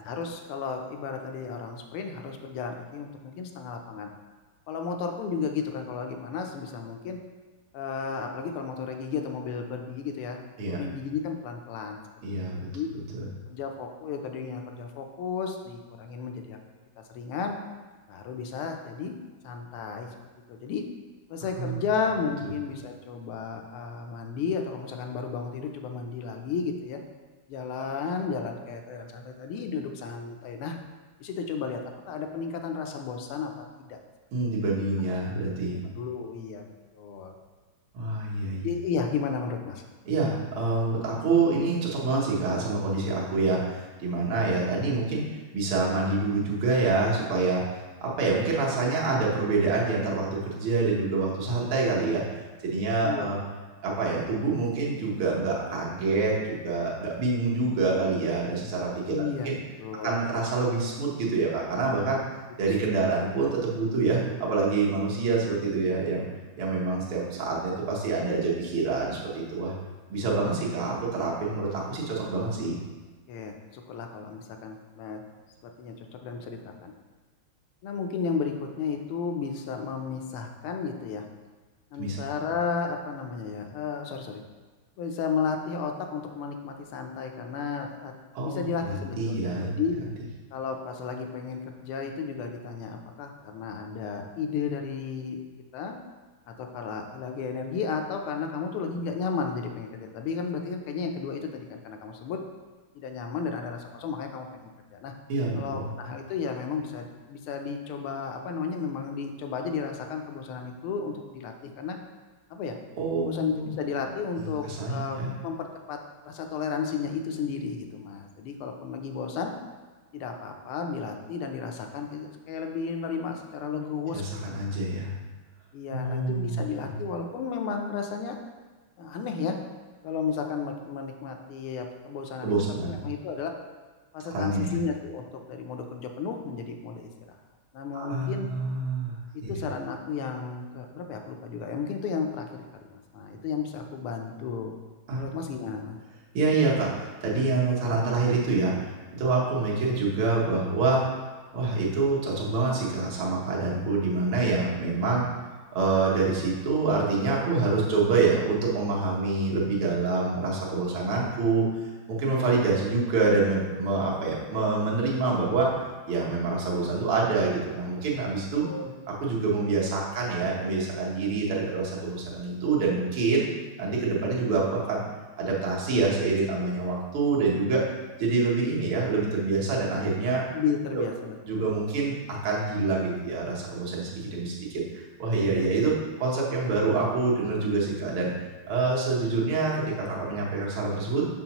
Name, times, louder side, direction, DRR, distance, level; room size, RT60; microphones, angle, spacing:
voice 1, 0.0-4.1 4.7-7.2 7.7-10.4 10.7-12.0 12.7-12.9 13.5-16.6 17.1-17.5 18.1-19.1 19.4-20.1 20.5-20.8 21.3-27.0 27.5-30.8 31.2-33.5 33.8-34.0 36.0-37.3 38.6-39.8 53.0-53.3 59.1-59.5 59.8-60.2 73.3-75.2 75.6-76.9 77.8-81.3 81.9-84.4 85.0-88.1 88.4-89.9 90.5-95.4 95.7-96.0 96.5-102.4 102.9-105.1 105.6-112.0 112.5-112.8 113.2-116.0 116.2-119.5 120.1-124.2 125.7-128.4 129.0-129.6 130.0-132.5 132.8-133.5 134.1-137.4 137.7-138.5 139.3-144.7 145.1-146.0 168.6-168.9 180.5-181.8 185.5-185.7, left 5 dB, 80° left, 4 dB, 1.5 m, -33 dB
voice 2, 12.2-12.7 13.1-13.2 21.6-21.8 34.3-35.8 37.9-38.6 40.1-45.3 45.5-47.6 48.0-53.4 53.8-59.2 59.4-59.6 60.0-62.2 62.6-66.3 66.6-69.7 70.1-72.8 82.0-82.2 88.4-89.7 105.3-105.8 113.0-113.7 114.4-115.3 124.1-125.1 125.9-126.9 132.4-132.9 134.3-134.7 137.9-139.5 145.1-145.2 146.3-155.3 155.7-161.7 162.1-165.7 166.1-168.7 169.1-173.4 173.8-175.0 175.4-177.8 178.2-180.5 180.9-181.0 181.5-188.3 188.7-191.3, right 3 dB, 70° right, -4 dB, 1.9 m, -26 dB
sound 1, 162.8-164.8, left 1 dB, 35° left, 0.4 m, -46 dB
6.1 x 5.5 x 2.9 m, 1.3 s
omnidirectional pair, 2.4 m